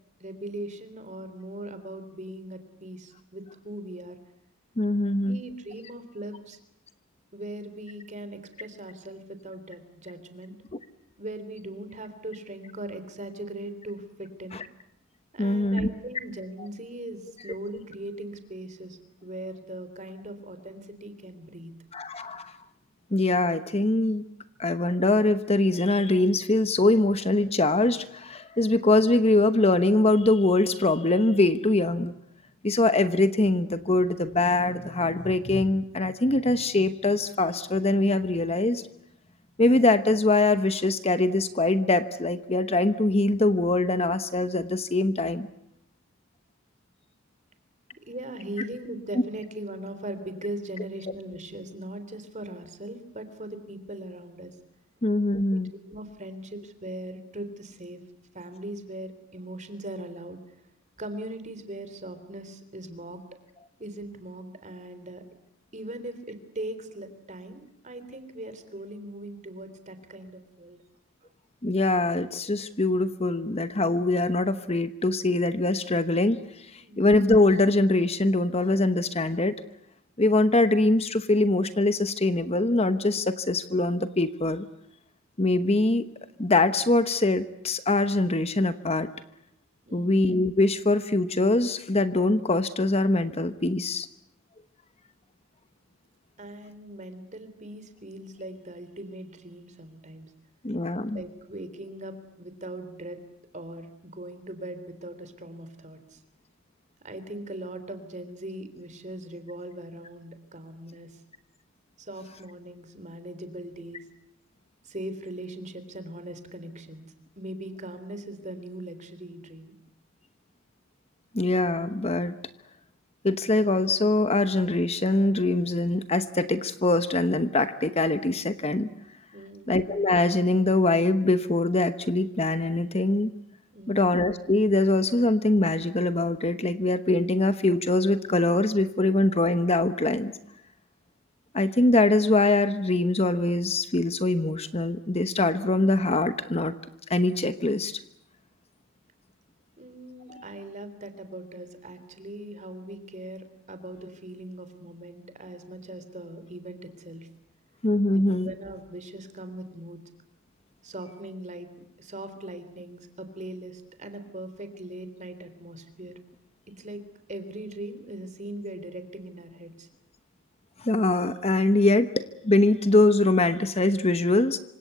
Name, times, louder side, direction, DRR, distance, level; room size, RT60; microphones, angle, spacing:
voice 1, 0.2-4.2 5.3-6.6 7.3-10.5 11.2-14.6 15.3-21.7 48.1-54.6 55.5-58.0 58.3-60.4 61.0-63.2 63.8-65.2 65.7-70.8 71.2-71.3 76.8-77.0 89.9-90.2 96.4-100.3 101.1-103.2 103.5-106.2 107.0-111.2 112.0-114.0 114.8-117.1 117.4-119.7 129.3-129.7 133.7-134.1 149.8-157.3 158.1-160.0 160.8-161.7 162.0-166.1 166.8-167.0 167.3-169.9, right 1 dB, 35° right, 10 dB, 3.5 m, -40 dB
voice 2, 4.8-5.4 14.5-14.6 15.4-15.9 21.9-22.5 23.1-24.2 24.6-32.1 32.6-38.8 39.6-45.5 55.0-55.7 71.6-79.6 80.2-84.7 85.4-86.1 86.4-89.1 89.9-94.1 100.6-101.2 121.3-122.3 123.2-128.9 129.7-133.3 133.9-140.3 141.5-146.7 147.1-148.0 150.3-150.4 157.8-158.5 170.8-174.6, left 2 dB, 30° left, 11 dB, 1.0 m, -23 dB
27.0 x 26.0 x 8.2 m, 0.75 s
head